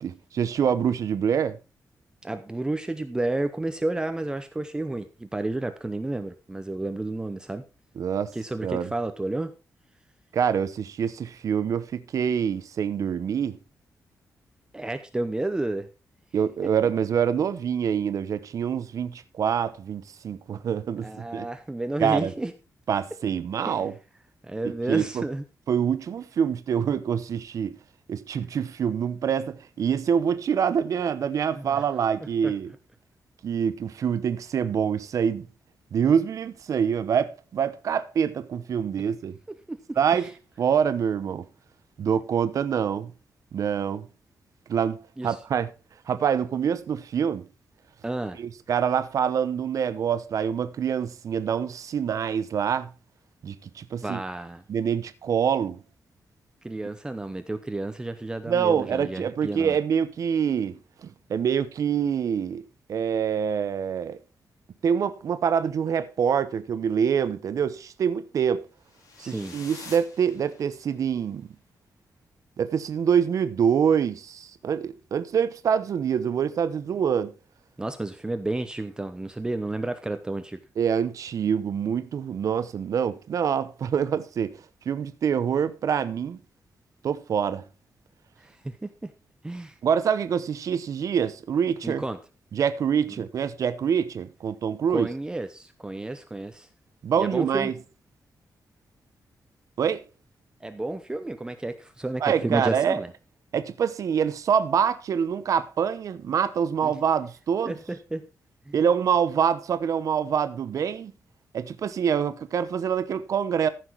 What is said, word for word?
Você assistiu A Bruxa de Blair? A Bruxa de Blair eu comecei a olhar, mas eu acho que eu achei ruim. E parei de olhar, porque eu nem me lembro. Mas eu lembro do nome, sabe? Nossa Que sobre o que que senhora. fala, tu olhou? Cara, eu assisti esse filme, eu fiquei sem dormir. É, te deu medo? Eu, eu era, mas eu era novinho ainda, eu já tinha uns vinte vinte e quatro, vinte e cinco anos. Ah, bem Cara, novinho. passei mal. É Fiquei, foi, mesmo? foi o último filme de terror que eu assisti. Esse tipo de filme não presta. E esse eu vou tirar da minha, da minha fala lá, que, que, que o filme tem que ser bom. Isso aí, Deus me livre disso aí. Vai, vai pro capeta com um filme desse aí. Sai fora, meu irmão. Dou conta, não. Não. Lá, Isso. rapaz, rapaz, no começo do filme, Ah, tem os caras lá falando de um negócio lá, e uma criancinha dá uns sinais lá, de que, tipo assim, pá. neném de colo. Criança não, meteu criança já, já dá medo, Não, já, era, já ti- é arrepia porque na é hora. meio que. É meio que. é, tem uma, uma parada de um repórter que eu me lembro, entendeu? Assisti tem muito tempo. Sim. E isso deve ter, deve ter sido em. Deve ter sido em dois mil e dois. an- Antes de eu ir para os Estados Unidos. Eu morei nos Estados Unidos um ano. Nossa, mas o filme é bem antigo então. Não sabia, não lembrava que era tão antigo. É antigo, muito. Nossa, não. Não, falando com você. Filme de terror, pra mim, tô fora. Agora, sabe o que que eu assisti esses dias? Me Reacher. conta. Jack Reacher. Conhece Jack Reacher? Com Tom Cruise? Conheço, conheço, conheço. E Bom é bom o filme? demais. Oi? É bom o filme? Como é que é que funciona? Que é Ai, filme de cara, ação, é. né? É tipo assim, ele só bate, ele nunca apanha, mata os malvados todos. Ele é um malvado, só que ele é um malvado do bem. É tipo assim, é o que eu quero fazer lá naquele congresso.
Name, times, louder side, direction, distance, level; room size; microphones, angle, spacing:
voice 1, 0.0-1.6 8.0-8.3 8.6-8.9 10.3-13.6 16.3-21.4 22.0-22.3 22.9-23.9 24.9-25.2 25.7-27.8 28.1-32.7 33.4-35.5 35.9-39.3 40.0-40.3 40.6-41.5 42.0-43.1 43.5-44.1 44.7-45.7 46.1-47.5 48.4-52.9 53.4-54.2 54.7-55.8 58.5-62.6 62.9-64.2 64.8-68.7 69.2-71.5 72.6-77.3 80.8-84.6 84.9-86.4 87.0-87.6 89.8-92.0 92.5-95.1 97.0-97.7 99.8-100.0 102.2-103.0 103.5-107.7 108.7-111.1 111.5-113.7, right 7 dB, 65° right, 0.9 m, -25 dB
voice 2, 2.2-7.6 8.3-9.5 14.7-15.9 16.6-16.7 21.0-22.5 23.7-23.9 24.4-25.4 31.6-31.8 32.2-32.5 39.5-40.3 45.2-45.4 48.0-48.4 54.0-54.6 56.6-59.8 69.2-69.5 77.8-80.6 88.4-89.1 89.4-89.8 91.8-92.2 94.9-96.7 97.2-97.7 100.6-103.1 106.8-107.0 107.6-108.3 108.7-108.8, right 2 dB, 15° right, 0.8 m, -31 dB
sound 1, 68.8-71.0, left 4 dB, 70° left, 3.5 m, -46 dB
14.5 x 6.1 x 4.6 m
wide cardioid pair, 170°, 6 cm